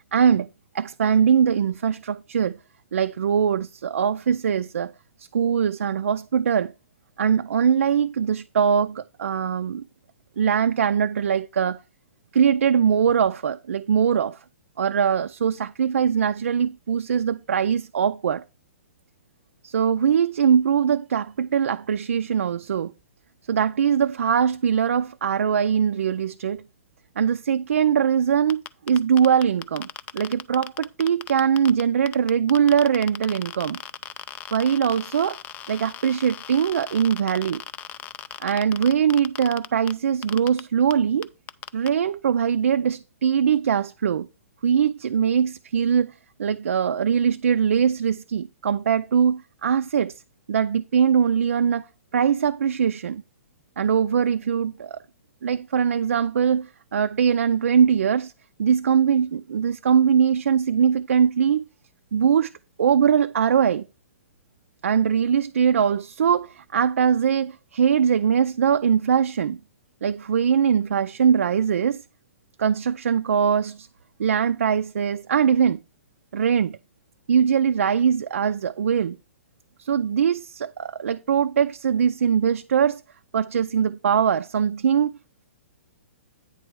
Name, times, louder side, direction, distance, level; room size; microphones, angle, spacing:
voice 1, 0.1-0.5 0.7-2.6 2.9-4.9 5.2-6.7 7.2-9.8 10.4-11.8 12.3-14.4 14.8-18.4 19.6-22.9 23.5-26.6 27.2-28.6 28.9-29.9 30.1-33.8 34.5-35.4 35.7-37.6 38.4-41.3 41.7-44.3 44.6-46.1 46.4-50.1 50.5-51.8 52.1-53.2 53.8-55.0 55.4-58.3 58.6-61.7 62.1-62.5 62.8-63.8 64.8-69.6 70.0-72.0 72.6-73.9 74.2-75.8 76.3-76.8 77.3-79.2 79.8-83.0 83.3-85.1, right 7 dB, 75° right, 0.4 m, -21 dB
sound 1, 28.5-39.9 40.2-40.6 40.9-41.0 41.2-41.9, left 10 dB, 20° left, 0.3 m, -37 dB
8.9 x 3.4 x 6.1 m
hypercardioid pair, 130°, 8 cm